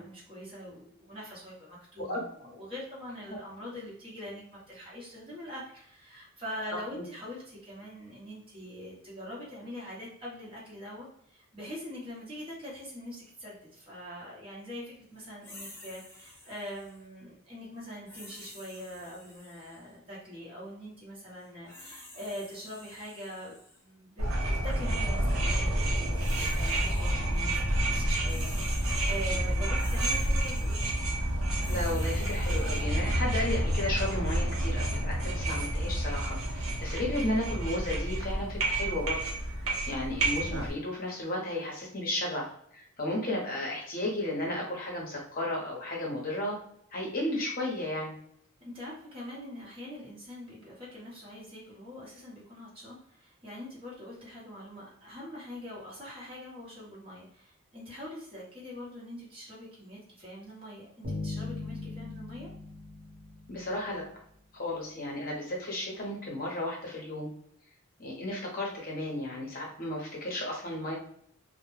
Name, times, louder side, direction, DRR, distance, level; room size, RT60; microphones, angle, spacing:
voice 1, 0.0-30.8 48.6-62.5, equal, 25° right, -6 dB, 1.0 m, -43 dB
sound 1, 15.4-17.0 18.1-19.9 21.4-23.8 24.5-24.8 25.8-27.4 27.7-32.8, left 1 dB, 10° left, 0.3 m, -50 dB
sound 2, 24.2-40.7, right 1 dB, 75° right, 0.6 m, -29 dB
voice 2, 31.7-39.2 39.9-42.4 42.7-46.6 46.9-48.1 63.5-64.0 64.5-67.3 68.0-71.0, left 1 dB, 40° left, -2 dB, 0.7 m, -33 dB
Bass guitar, 61.0-64.1, left 2 dB, 55° right, 0.9 m, -39 dB
2.1 x 2.1 x 3.1 m, 0.67 s
head